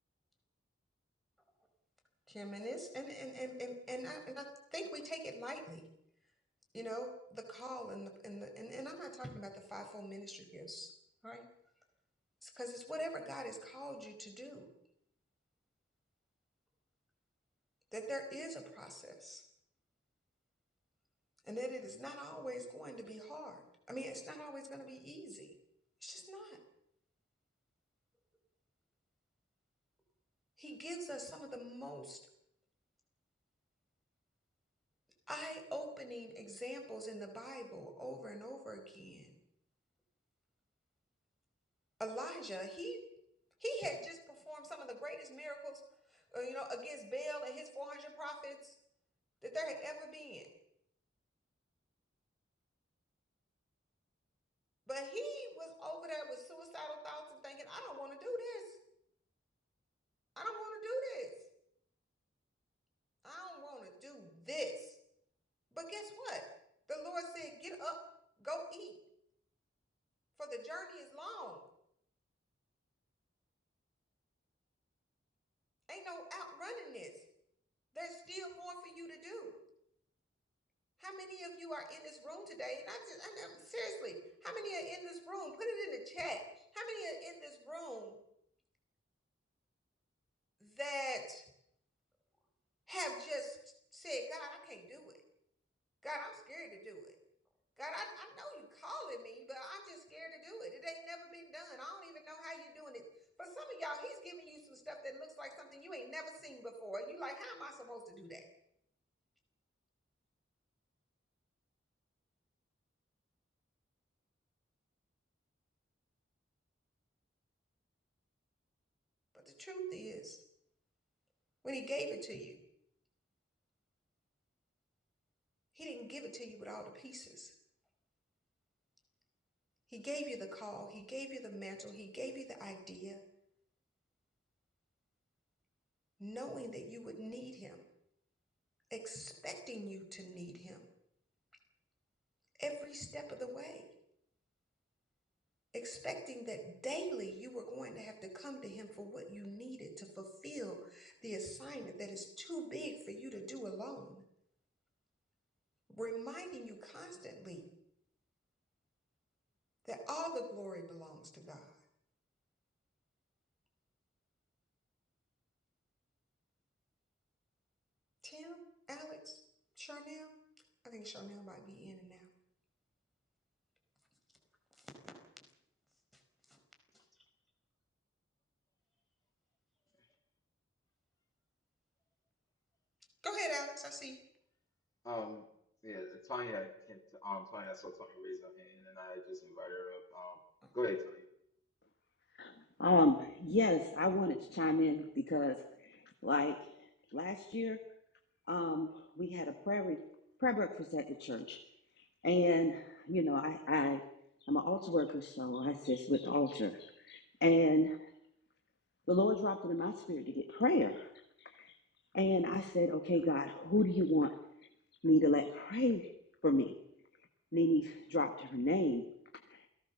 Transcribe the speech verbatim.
Kim, and this, and and and and, and, I, and I think we take it lightly. You know, the call and the and the and, and I'm not talking about the fivefold ministry gifts, right? It's because it's whatever God has called you to do. That there is a process. And that it is not always going to be hard. I mean, it's not always going to be easy. It's just not. He gives us some of the most eye-opening examples in the Bible over and over again. Elijah, he, he had just performed some of the greatest miracles, uh, you know, against Baal and his four hundred prophets that there had ever been. But he was over there with suicidal thoughts and thinking, I don't want to do this. I don't want to do this. I don't want to do this. But guess what? The Lord said, get up, go eat. For the journey is long. Ain't no outrunning this. There's still more for you to do. How many of you are in this room today? And I just, I know, seriously, how many are in this room? Put it in the chat. How many are in this room that have just said, God, I can't do it. God, I'm scared to do it. God, I, I know you calling me, but I'm just scared to do it. It ain't never been done. I don't even know how you're doing it. For some of y'all, he's giving you some stuff that looks like something you ain't never seen before. And you're like, how am I supposed to do that? But the truth is, when he gave it to you, he didn't give it to you with all the pieces. He gave you the call. He gave you the mantle. He gave you the idea, knowing that you would need him, expecting you to need him every step of the way, expecting that daily you were going to have to come to him for what you needed to fulfill the assignment that is too big for you to do alone, reminding you constantly that all the glory belongs to God. Tim, Alex, Charnel, I think Charnel might be in and out. Go ahead, Alex, I see. Um, yeah, Tanya, um, Tanya, I saw Tanya raise her hand and I just invited her up. Um, go ahead, Tanya. Um, yes, I wanted to chime in because, like, last year, um, we had a prayer prayer breakfast at the church, and you know, I I am an altar worker, so I assist with the altar, and the Lord dropped it in my spirit to get prayer, and I said, okay, God, who do you want me to let pray for me? Nene dropped her name,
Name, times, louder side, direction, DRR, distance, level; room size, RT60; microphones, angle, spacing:
voice 1, 2.3-4.4 4.7-5.8 6.7-10.9 11.2-11.5 12.4-14.7 17.9-19.4 21.5-23.6 23.9-25.5 26.0-26.6 30.6-32.2 35.3-39.4 42.0-43.0 43.6-45.8 46.1-48.8 49.4-50.4 54.9-58.8 60.4-61.3 63.2-65.0 65.7-66.4 66.9-67.9 68.4-68.9 70.4-71.6 75.9-77.1 77.9-79.5 81.0-84.2 84.4-88.2 90.6-91.4 92.9-93.6 93.9-95.2 96.0-97.2 97.8-103.0 103.4-108.4 119.5-120.4 121.6-122.6 125.7-127.5 129.9-133.2 136.2-137.8 138.9-140.8 142.6-143.8 145.7-154.2 155.9-157.6 159.8-161.7 168.2-168.6 168.9-169.4 169.8-170.3 170.8-172.3 174.8-175.1 176.5-176.6 183.2-184.2 190.6-190.7, equal, ahead, 2 dB, 4.8 m, -45 dB
voice 2, 185.0-185.5 185.8-190.4 190.7-191.3, left 2 dB, 20° left, 5 dB, 2.5 m, -43 dB
voice 3, 192.8-195.6 195.8-196.7 197.1-197.8 198.5-200.0 200.4-201.6 202.2-204.0 204.5-208.1 209.1-211.1 211.4-211.7 212.1-214.3 215.0-216.1 216.4-216.7 217.5-219.0 219.5-219.6, left 1 dB, 55° left, 6 dB, 1.5 m, -32 dB
28.0 x 18.5 x 7.0 m, 0.73 s
head